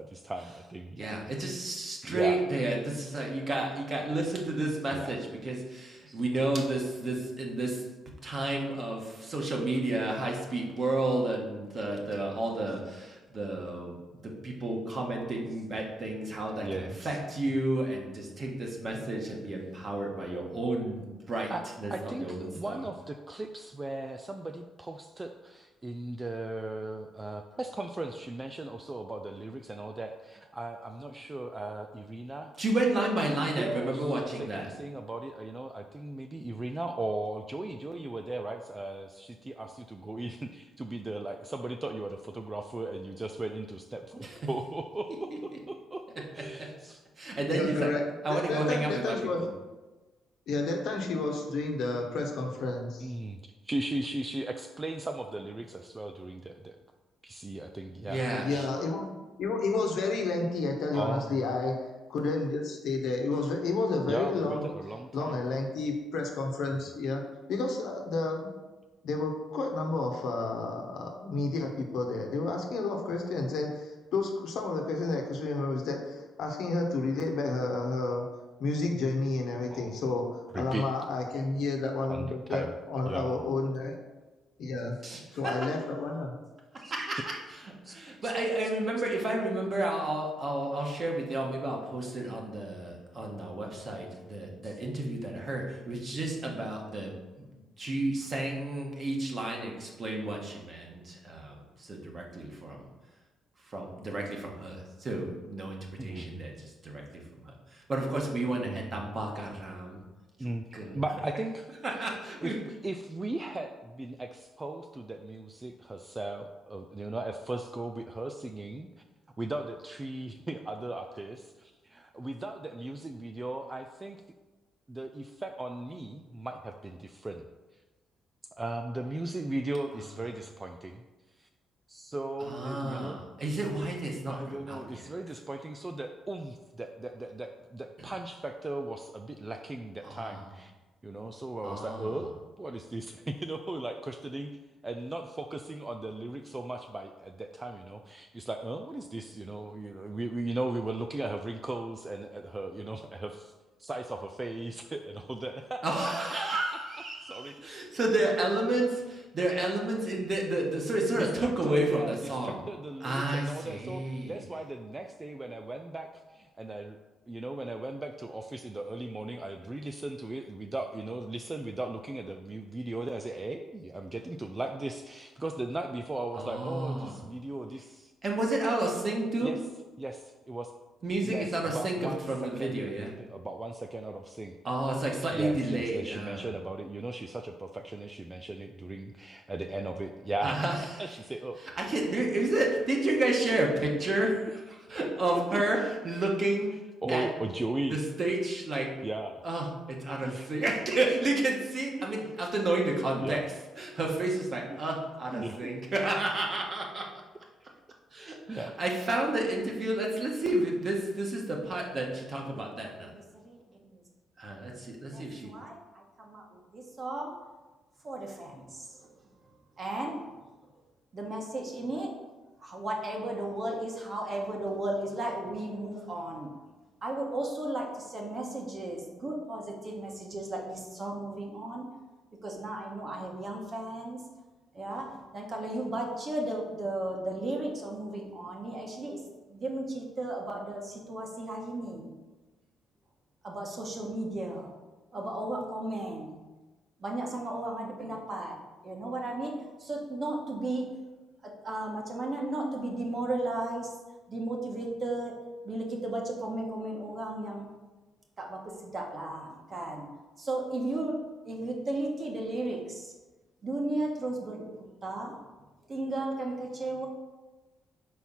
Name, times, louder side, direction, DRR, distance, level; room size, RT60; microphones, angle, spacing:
voice 1, 0.0-1.2 2.0-2.4 4.9-5.2 6.1-6.2 16.5-17.2 21.5-21.6 21.9-32.5 33.5-46.0 46.3-47.0 53.0-56.8 57.2-58.3 60.9-61.5 64.1-65.4 66.7-66.9 79.7-80.0 80.5-80.9 82.1-82.7 83.1-83.5 86.8-86.9 87.8-87.9 88.2-88.3 94.6-94.8 106.0-106.4 108.6-108.9 110.4-111.7 112.4-118.9 119.4-124.2 124.9-127.4 128.6-131.0 131.4-131.5 131.9-133.2 134.3-140.7 141.0-153.5 153.8-156.1 156.5-156.6 157.2-157.7 161.2-167.0 167.3-178.1 179.4-179.6 180.0-180.7 181.2-184.5 185.3-191.6 193.9-194.0 195.5-195.9 197.0-198.0 199.0-199.4 200.2-200.5 203.1-203.5 204.7-204.8 205.3-205.9 208.2-208.7, right 2 dB, 20° right, 5 dB, 0.4 m, -37 dB
voice 2, 1.0-7.8 8.2-14.0 14.2-21.5 21.8-22.8 32.6-34.7 44.2-44.4 47.2-47.9 48.2-49.2 58.1-58.6 85.0-85.5 86.9-87.4 87.9-97.1 97.4-102.9 103.7-110.1 110.4-111.0 111.8-112.5 132.4-135.0 138.0-138.1 140.0-140.4 141.6-142.2 155.8-162.6 163.0-164.4 176.4-177.2 178.2-179.5 181.0-183.2 184.6-186.5 190.4-190.7 191.8-196.7 197.1-197.3 197.9-198.9 199.4-203.4 203.8-207.1 208.1-214.0 214.4-217.3 218.0-218.8 219.8-220.2 221.1-222.1 222.6-226.5 227.0-231.9 232.4-234.2 234.7-239.2 239.5-242.1 243.4-244.7 245.1-246.4 247.0-248.5 248.8-249.5 249.8-250.8 251.6-253.9 254.3-255.3 255.6-257.7 258.4-260.1 260.4-261.1 261.4-263.1 263.6-264.6 265.0-265.3 265.9-267.1, right 2 dB, 40° right, 0 dB, 1.4 m, -32 dB
voice 3, 47.5-48.0 48.3-49.4 50.5-53.1 58.4-59.1 59.4-61.8 62.1-64.7 65.1-67.2 67.5-68.5 69.0-78.3 78.6-80.3 80.5-84.0 84.6-85.0 85.3-86.4, left 3 dB, 75° left, 3 dB, 1.0 m, -31 dB
4.6 x 4.2 x 5.5 m, 1.2 s
cardioid pair, 90°, 0 cm